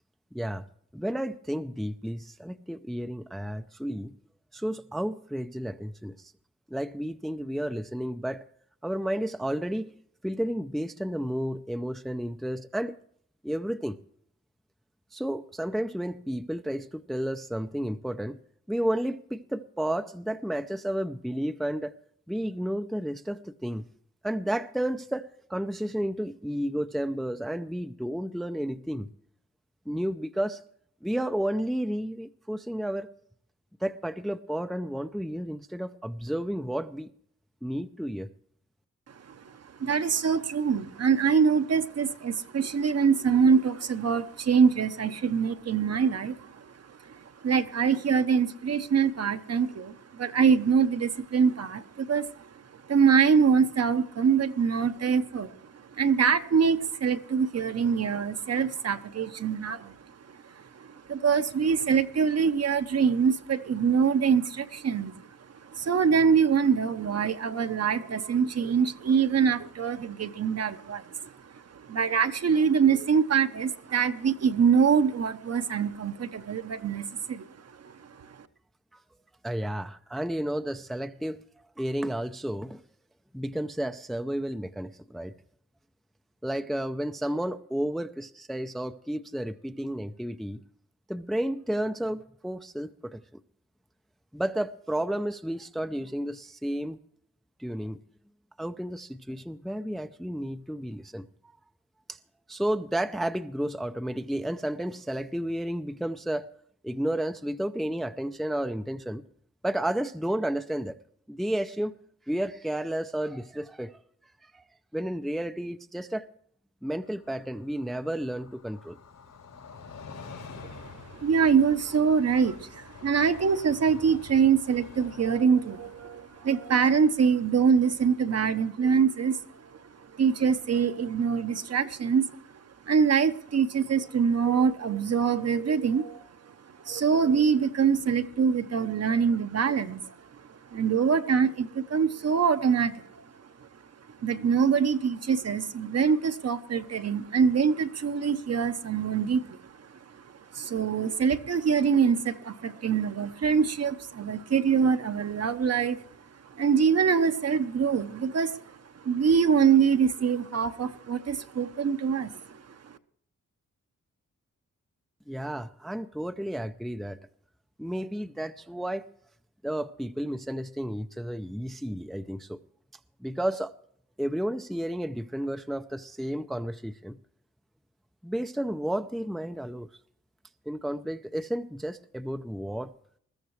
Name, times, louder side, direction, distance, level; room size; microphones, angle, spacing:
voice 1, 0.3-0.6 0.9-4.1 4.5-6.2 6.7-8.4 8.8-9.9 10.2-13.0 13.4-14.0 15.1-18.4 18.7-21.9 22.3-23.9 24.2-29.1 29.9-30.6 31.0-33.1 33.8-37.1 37.6-38.3 79.4-81.4 81.8-82.8 83.3-85.3 86.4-90.6 91.1-93.2 94.3-97.0 97.6-98.0 98.6-101.3 102.1-102.2 102.5-106.5 106.8-109.2 109.6-111.0 111.3-111.9 112.3-113.9 114.4-114.6 114.9-116.3 116.8-119.0 165.3-167.2 167.8-169.0 169.6-172.6 173.2-173.7 174.2-177.2 178.2-179.9 180.7-182.9, right 1 dB, ahead, 0.5 m, -32 dB
voice 2, 39.8-46.6 47.1-52.5 52.8-55.5 55.9-60.0 60.5-65.3 65.6-77.5 77.8-78.1 120.6-129.7 130.1-132.3 132.9-136.5 136.8-140.1 140.5-143.2 144.2-149.9 150.5-156.0 156.5-162.9, right 6 dB, 55° right, 0.9 m, -24 dB
Train, 116.9-130.2 130.6-130.7, left 5 dB, 85° left, 5.2 m, -48 dB
21.0 x 14.0 x 3.2 m
wide cardioid pair, 115°, 30 cm